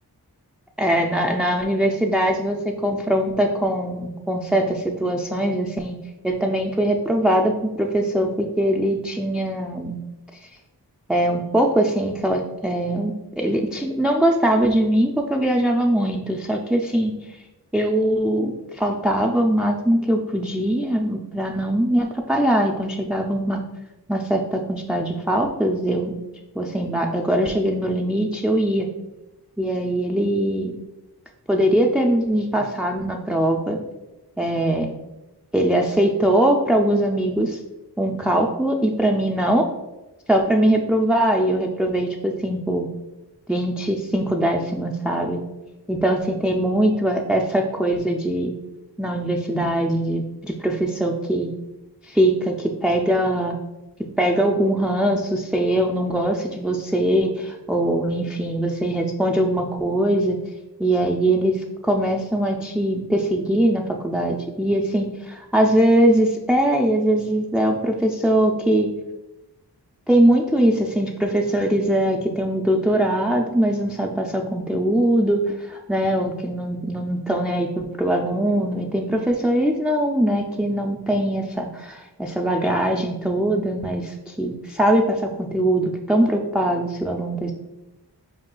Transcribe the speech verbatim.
É, na, na universidade você confronta com, com certas situações, assim, eu também fui reprovada por professor porque ele tinha é, um pouco assim, aquela, é, ele ti- não gostava de mim porque eu viajava muito, só que assim, eu faltava o máximo que eu podia para não me atrapalhar, então chegava uma, uma certa quantidade de faltas, eu, tipo assim, "Ah, agora eu cheguei no meu limite, eu ia. E aí ele poderia ter me passado na prova. É, ele aceitou para alguns amigos um cálculo e para mim não, só para me reprovar. E eu reprovei, tipo assim, por vinte e cinco décimas, sabe? Então, assim, tem muito essa coisa de, na universidade, de, de professor que fica, que pega, que pega algum ranço seu, não gosta de você, ou enfim, você responde alguma coisa. E aí eles começam a te perseguir na faculdade. E assim, às vezes é, e às vezes é o professor que tem muito isso, assim, de professores é, que tem um doutorado, mas não sabe passar o conteúdo, né? Ou que não não estão nem aí para o aluno. E tem professores não, né? Que não tem essa, essa bagagem toda, mas que sabe passar conteúdo, que estão preocupados se o aluno está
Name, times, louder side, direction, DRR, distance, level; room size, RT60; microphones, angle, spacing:
voice 1, 0.8-6.0 6.2-10.0 10.4-10.5 11.1-17.4 17.7-23.6 24.1-26.2 26.6-28.9 29.6-30.8 31.5-33.8 34.4-34.9 35.5-37.6 38.0-39.7 40.3-42.9 43.5-45.4 45.9-48.5 49.0-51.5 52.0-53.6 54.2-60.4 60.8-68.9 70.1-87.5, right 1 dB, ahead, 0 dB, 0.3 m, -21 dB
4.9 x 2.3 x 3.7 m, 1.0 s
wide cardioid pair, 45°, 40 cm